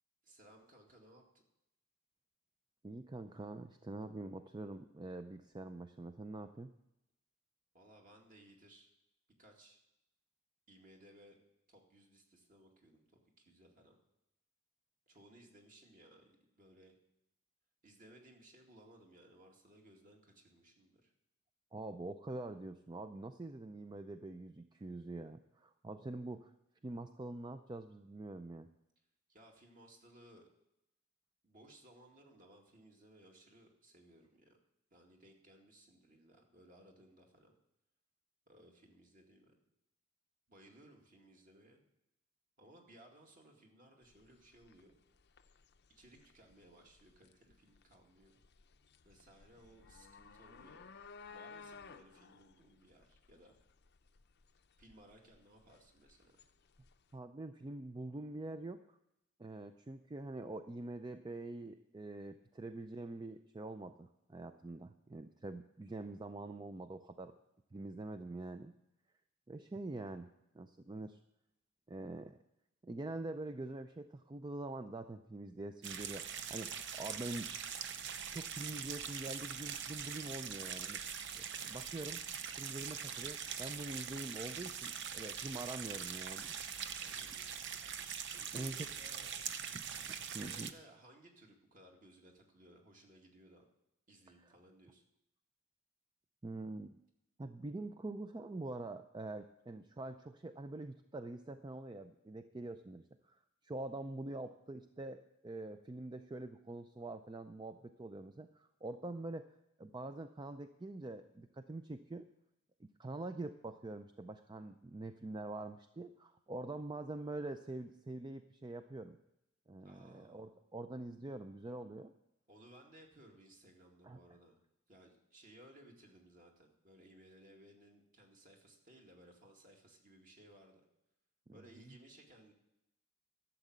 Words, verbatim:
Selam kanka, ne yaptın? İyi kanka işte ne yapayım oturuyorum e, bilgisayarın başında sen ne yapıyorsun? Valla ben de iyidir. Birkaç IMDb Top yüz listesine bakıyordum. Top iki yüze falan. Çoğunu izlemişim ya. Böyle izlemediğim bir şey bulamadım yani. Varsa da gözden kaçırmışımdır. Abi o kadar diyorsun abi nasıl izledin IMDb yüz iki yüzü ya? Abi senin bu film hastalığını ne yapacağız biz bilmiyorum ya. Ya film hastalığı boş zamanlarımda ben film izlemeyi aşırı seviyorum ya. Yani denk gelmişsindir illa böyle aradığında falan e, film izlediğimi. Bayılıyorum film izlemeye. Ama bir yerden sonra filmlerde şöyle bir şey oluyor. İçerik tükenmeye başlıyor. Kaliteli film kalmıyor. Vesaire o sıkıntı oluyor. Var mı senin böyle film bulduğun bir yer? Ya da film ararken ne yaparsın mesela? Abi benim film bulduğum bir yer yok. E, çünkü hani o IMDb'yi e, bitirebileceğim bir şey olmadı hayatımda. Yani bitirebileceğim bir zamanım olmadı. O kadar film izlemedim yani. Ve şey yani nasıl denir? Ee, Genelde böyle gözüme bir şey takıldığı zaman zaten film izleyesim geliyor. Hani abi benim çok film izleyesim geldi gideyim film bulayım olmuyor yani. Hani, e, bakıyorum film gözüme takılıyor. Ben bunu izleyeyim olduğu için öyle film aramıyorum yani. En çok Hı hı. Mesela hangi tür bu kadar gözüne takılıyor, hoşuna gidiyor da izleyeyim falan diyorsun? Hmm. Ya bilim kurgu falan bu ara e, yani şu an çok şey hani böyle YouTube'da reelsler falan oluyor ya denk geliyorsundur işte. Şu adam bunu yaptı işte e, filmde şöyle bir konusu var falan muhabbeti oluyor mesela. Oradan böyle e, bazen kanal denk gelince dikkatimi çekiyor. Kanala girip bakıyorum işte başka hani ne filmler varmış diye. Oradan bazen böyle sev, sevleyip bir şey yapıyorum. E, Aa, or- oradan izliyorum güzel oluyor. onu ben de yapıyorum Instagram'da bu arada. Ya şeyi öyle bitirdim zaten. Böyle IMDb'nin kendi sayfası değil de böyle fan sayfası gibi bir şey vardı. Hı Böyle hı. ilgimi çeken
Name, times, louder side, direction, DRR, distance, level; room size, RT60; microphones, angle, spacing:
voice 1, 0.2-1.2 7.7-8.9 9.4-9.8 10.7-11.4 11.7-13.0 13.4-14.0 15.1-16.9 17.8-21.1 29.3-30.5 31.4-34.6 34.9-37.5 38.5-39.5 40.5-41.8 42.6-45.0 46.0-48.4 49.0-50.9 51.3-53.6 54.8-56.3 87.0-87.5 88.4-89.3 90.3-93.7 94.1-95.0 119.8-120.4 122.5-124.6 124.9-130.8 131.5-132.5, right 1 dB, 40° right, 1 dB, 2.2 m, -61 dB
voice 2, 2.8-6.7 21.7-26.5 26.8-28.7 57.1-59.0 59.4-67.3 67.7-68.7 69.5-71.2 71.9-72.4 72.8-77.5 78.3-81.0 81.4-82.2 82.6-86.5 88.5-88.9 89.7-90.7 94.4-94.5 96.4-96.9 97.4-109.5 109.8-112.3 113.0-119.2 119.7-122.1 124.0-124.2 131.5-131.9, right 2 dB, 20° right, 9 dB, 0.4 m, -45 dB
sound 1, 44.0-57.2, left 5 dB, 50° left, 0.6 m, -58 dB
sound 2, 75.8-90.7, right 7 dB, 55° right, 0.7 m, -43 dB
12.0 x 7.4 x 7.9 m, 0.85 s
head